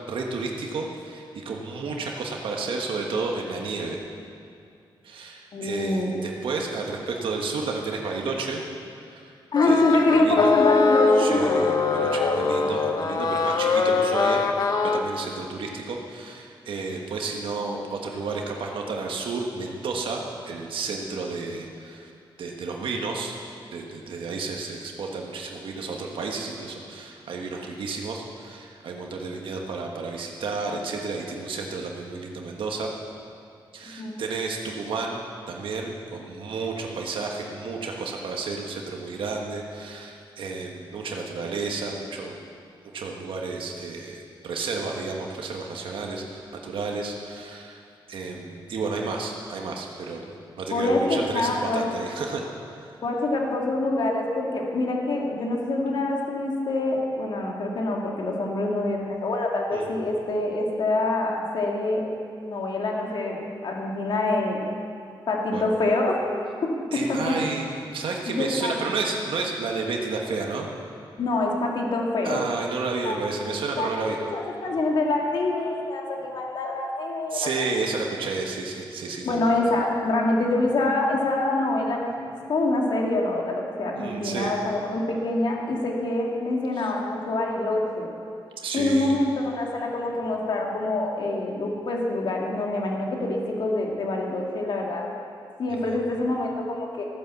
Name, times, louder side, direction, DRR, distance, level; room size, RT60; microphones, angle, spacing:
voice 1, 0.1-4.0 5.0-8.6 9.1-9.3 9.6-9.8 10.1-10.5 11.2-14.4 14.8-22.1 22.4-23.3 23.7-32.9 33.7-35.2 35.5-42.4 42.9-47.8 48.1-52.4 52.7-52.9 59.7-59.9 65.5-65.6 66.9-70.7 72.2-74.2 77.3-79.5 84.0-84.5 86.8-86.9 88.6-89.1 95.8-96.0, right 4 dB, 75° right, 0 dB, 1.4 m, -31 dB
voice 2, 5.5-6.2 9.5-11.4 34.0-34.1 50.7-51.9 53.0-62.1 62.4-64.6 65.3-66.2 66.6-67.4 68.3-68.7 71.2-72.4 73.0-77.5 79.2-88.1 88.7-95.0 95.6-97.1, left 2 dB, 60° left, -1 dB, 2.4 m, -25 dB
sound 1, 9.6-15.0, left 4 dB, 45° left, 1.0 m, -22 dB
14.5 x 9.4 x 7.0 m, 2.5 s
wide cardioid pair, 130°, 9 cm